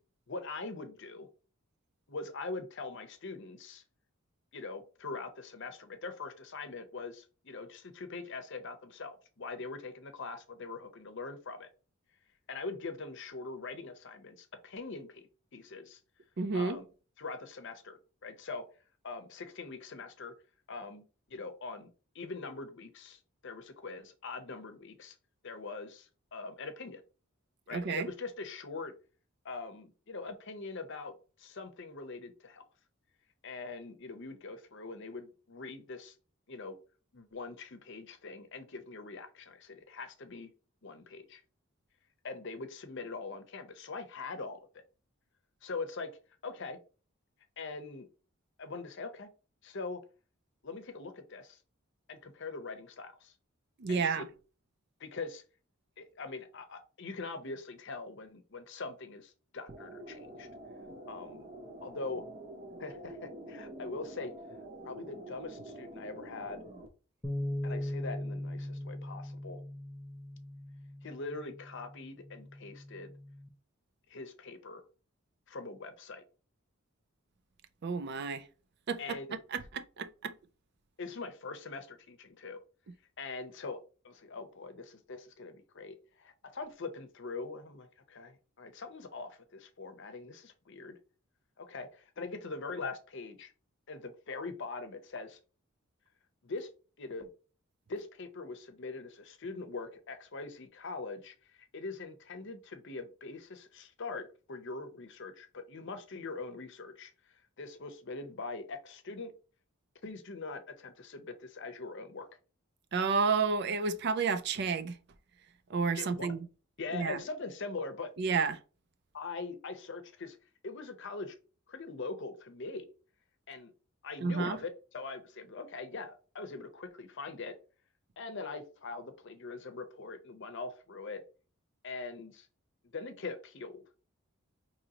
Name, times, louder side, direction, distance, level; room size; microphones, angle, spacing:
voice 1, 0.3-1.3 2.1-3.8 4.5-11.7 12.5-15.2 15.5-16.0 16.5-16.9 17.2-18.6 19.0-20.3 20.7-21.0 21.3-25.2 25.4-27.0 27.7-28.9 29.4-32.6 33.4-36.1 36.5-36.7 37.1-40.5 40.8-41.4 42.2-44.6 45.6-46.1 46.4-46.8 47.6-48.1 48.6-49.3 49.6-50.0 50.6-51.6 52.1-53.3 53.9-54.2 55.0-55.4 56.0-60.5 61.1-61.5 61.8-62.2 62.8-64.3 64.8-66.6 67.6-69.6 71.0-73.1 74.1-74.8 75.5-76.2 79.0-79.4 81.0-82.6 83.2-83.8 84.0-91.0 91.6-93.5 93.9-95.4 96.4-96.7 97.0-97.3 97.9-107.1 107.6-109.3 110.0-112.3 116.0-116.3 116.8-118.1 119.1-120.4 120.6-121.3 121.7-122.9 123.5-123.7 124.0-127.6 128.2-131.2 131.8-132.5 132.9-133.8, left 3 dB, 60° left, 0.7 m, -42 dB
voice 2, 16.4-16.8 27.7-28.1 53.8-54.3 77.8-78.5 78.9-80.3 112.9-115.0 115.7-116.5 116.9-117.2 118.2-118.6 124.2-124.6, right 5 dB, 50° right, 0.4 m, -31 dB
sound 1, 59.7-66.9, right 1 dB, 30° right, 0.9 m, -47 dB
sound 2, 67.2-73.5, left 1 dB, 10° left, 0.5 m, -40 dB
5.1 x 3.0 x 2.9 m
head